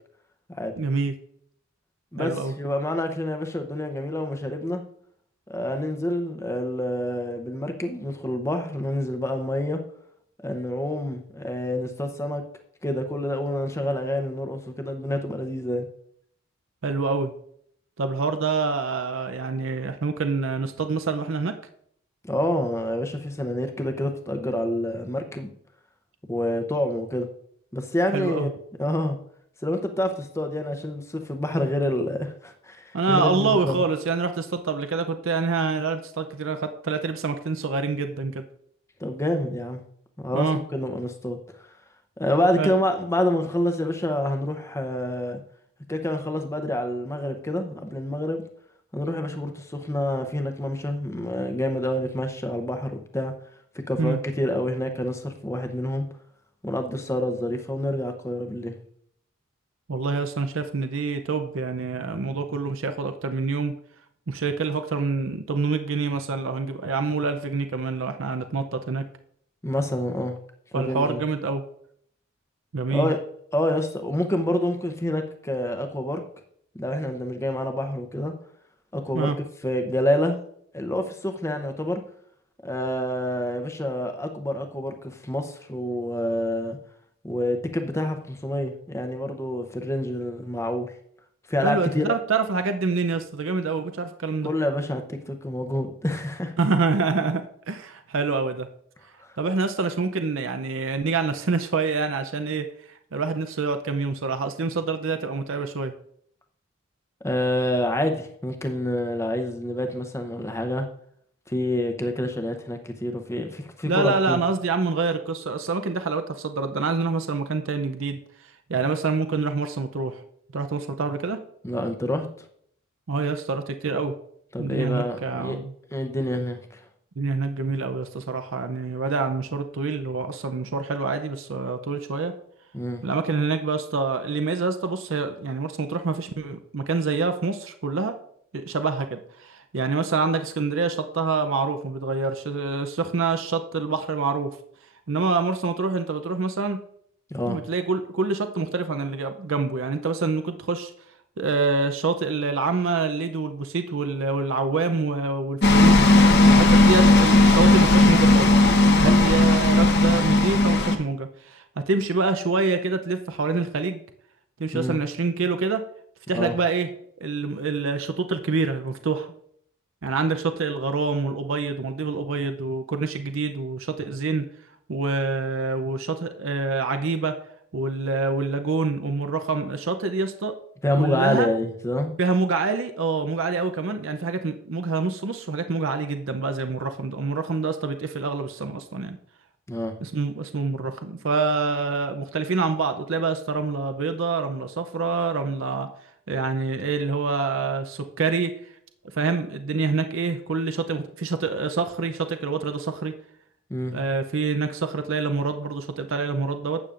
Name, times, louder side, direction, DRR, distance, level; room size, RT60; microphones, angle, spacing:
voice 1, 0.8-1.1 2.2-2.5 16.8-17.3 18.0-21.5 28.1-28.5 32.9-38.4 40.3-40.6 42.6-42.7 54.0-54.2 59.9-63.7 64.3-69.0 70.7-71.6 72.7-73.1 79.1-79.4 91.6-94.5 96.6-98.7 99.4-102.6 103.1-105.9 113.8-118.2 118.7-120.2 120.5-121.4 123.1-124.1 124.6-125.7 127.2-132.3 133.0-138.1 138.5-144.5 145.1-146.8 147.5-150.9 151.4-156.0 156.5-158.7 159.0-164.0 164.6-165.8 166.3-166.9 167.2-169.3 170.0-174.4 174.9-177.3 177.7-180.5 181.0-181.5 182.2-189.2 190.0-195.9 196.3-198.5 199.1-203.1 203.9-206.8, right 4 dB, 70° right, 8 dB, 0.6 m, -26 dB
voice 2, 2.1-4.8 5.5-9.8 10.4-12.4 12.8-15.9 22.3-25.5 26.3-27.3 27.7-28.5 28.8-29.2 29.6-33.8 39.0-39.8 40.2-41.7 42.2-45.4 45.9-48.4 48.9-53.3 53.9-56.0 56.6-58.7 69.6-70.4 70.7-71.2 72.9-73.2 73.5-76.2 76.7-78.3 78.9-79.3 79.6-80.4 80.7-82.0 82.6-86.8 87.2-90.9 91.5-92.1 94.4-96.5 99.2-99.3 107.2-110.9 111.5-114.4 121.6-122.3 124.5-125.6 125.9-126.8 132.7-133.0 147.3-147.6 158.9-159.2 164.7-165.0 166.3-166.6 180.8-182.1 189.7-189.9 203.7-204.0, left 1 dB, 15° left, 5 dB, 0.8 m, -27 dB
sound 1, 155.6-161.0, left 2 dB, 50° left, 1.0 m, -16 dB
12.0 x 8.4 x 2.5 m, 0.67 s
head